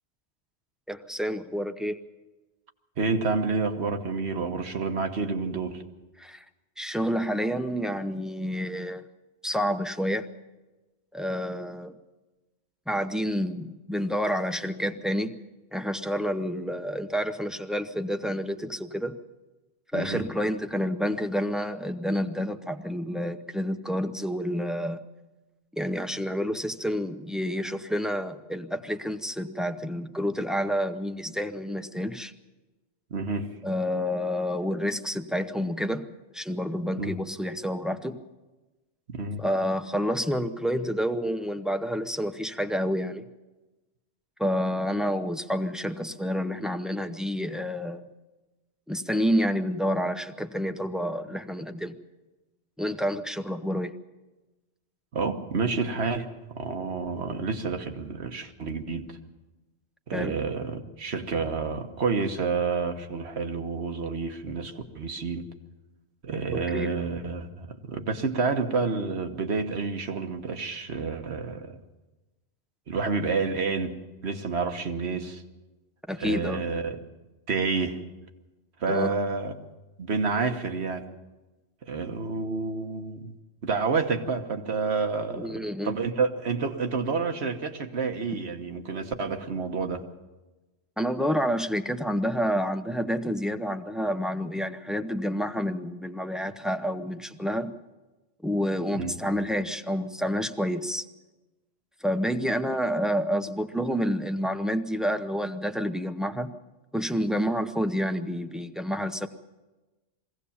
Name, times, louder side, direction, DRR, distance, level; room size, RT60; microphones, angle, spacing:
voice 1, 0.9-2.0 6.2-6.4 6.8-9.0 9.4-10.3 11.1-11.9 12.9-15.4 15.7-19.2 19.9-25.0 25.8-32.3 33.6-36.1 36.3-38.2 39.4-43.2 44.4-48.0 48.9-52.0 52.8-53.9 60.1-60.3 66.7-66.9 76.1-76.6 78.9-79.1 85.3-85.9 91.0-97.7 98.4-101.1 102.0-106.5 106.9-109.3, equal, ahead, 8 dB, 0.7 m, -29 dB
voice 2, 3.0-5.8 19.9-20.2 33.1-33.5 37.0-37.1 39.1-39.4 55.1-56.3 56.5-59.2 60.1-65.5 66.2-71.8 72.9-74.0 74.2-75.4 76.2-77.0 77.5-78.0 78.8-79.5 80.0-81.1 81.8-83.3 83.6-90.1 98.9-99.2, right 4 dB, 75° right, 6 dB, 1.6 m, -29 dB
22.0 x 16.5 x 7.1 m, 1.1 s
omnidirectional pair, 1.1 m